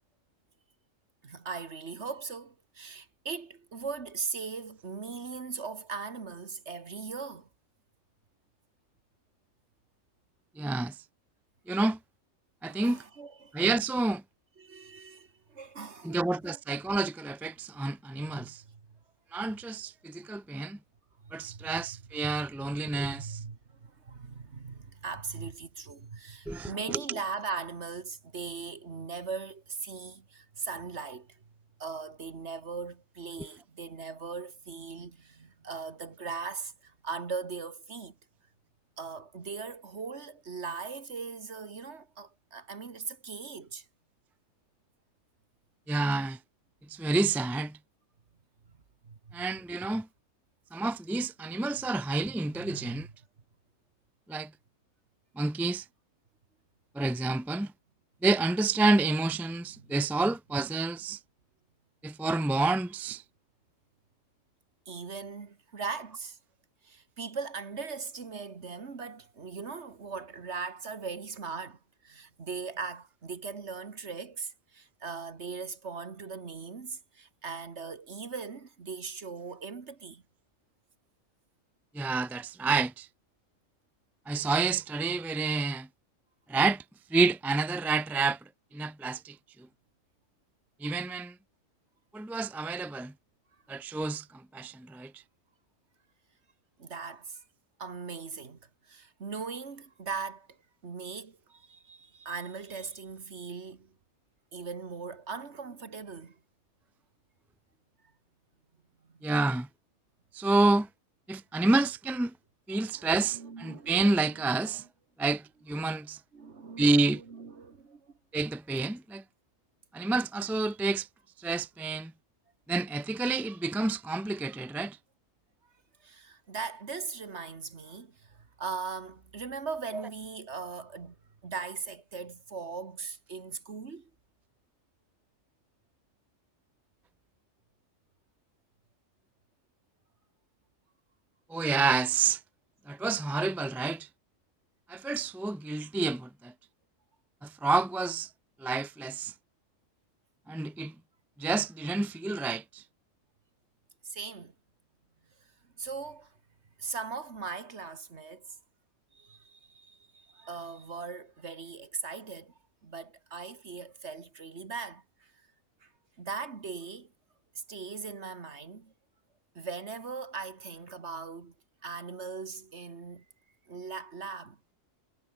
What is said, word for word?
I really hope so. It would save millions of animals every year. Yes. You know, I think I also think about the psychological effects on animals. Not just physical pain, but stress, fear, loneliness. Absolutely true. Many lab animals, they never see sunlight. Uh, they never play. They never feel uh, the grass under their feet. Uh, their whole life is, uh, you know, uh, I mean, it's a cage. Yeah, it's very sad. And you know, some of these animals are highly intelligent, like monkeys, for example. They understand emotions, they solve puzzles, they form bonds. Even rats. People underestimate them, but you know what? Rats are very smart. They act. They can learn tricks. Uh, they respond to the names, and uh, even they show empathy. Yeah, that's right. I saw a study where a rat freed another rat wrapped in a plastic tube, even when food was available. That shows compassion, right? That's amazing. Knowing that make animal testing feel even more uncomfortable. Yeah. So, if animals can feel stress and pain like us, like humans, we take the pain, like animals also takes stress, pain, then ethically it becomes complicated, right? That this reminds me, um, remember when we uh, dissected frogs in school? Oh yes, that was horrible, right? I felt so guilty about that. The frog was lifeless and it just didn't feel right. Same. So, some of my classmates uh, were very excited, but I fe- felt really bad. That day stays in my mind whenever I think about animals in la- lab.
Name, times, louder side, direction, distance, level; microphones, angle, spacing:
voice 1, 1.2-7.5 12.6-13.6 14.6-16.6 18.2-18.8 21.2-22.0 23.1-31.4 31.8-38.2 39.0-43.9 49.1-49.4 52.6-53.1 59.7-60.0 64.9-66.4 66.8-80.2 96.8-97.4 97.8-100.6 100.8-103.9 104.5-106.4 109.0-109.2 112.7-113.9 114.3-114.9 116.3-118.1 126.0-131.2 131.4-134.1 154.0-154.5 155.8-156.4 156.8-158.5 159.1-162.5 162.8-165.3 165.8-165.9 166.2-167.1 167.6-168.9 169.6-171.5 171.8-173.3 173.7-174.6, right 5 dB, 60° right, 2.0 m, -40 dB
voice 2, 10.6-11.0 11.7-12.0 12.6-13.0 13.5-14.2 16.0-18.6 19.3-20.8 21.3-23.4 26.5-27.0 45.9-46.4 46.9-47.8 49.3-50.1 50.7-53.1 54.3-54.5 55.4-55.8 56.9-57.7 58.2-61.2 62.0-63.2 81.9-83.1 84.3-85.9 86.5-86.8 87.1-88.4 88.7-89.4 90.8-91.3 92.1-93.1 93.7-94.3 94.5-95.2 109.2-109.7 110.3-110.9 111.3-112.3 112.7-114.8 115.2-116.2 116.8-117.2 118.3-119.2 119.9-121.1 121.4-122.1 122.7-125.0 129.9-130.0 141.5-142.4 142.9-144.1 144.9-146.5 147.4-148.3 148.6-149.3 150.5-150.9 151.4-152.8, right 3 dB, ahead, 0.4 m, -29 dB
omnidirectional pair, 1.4 m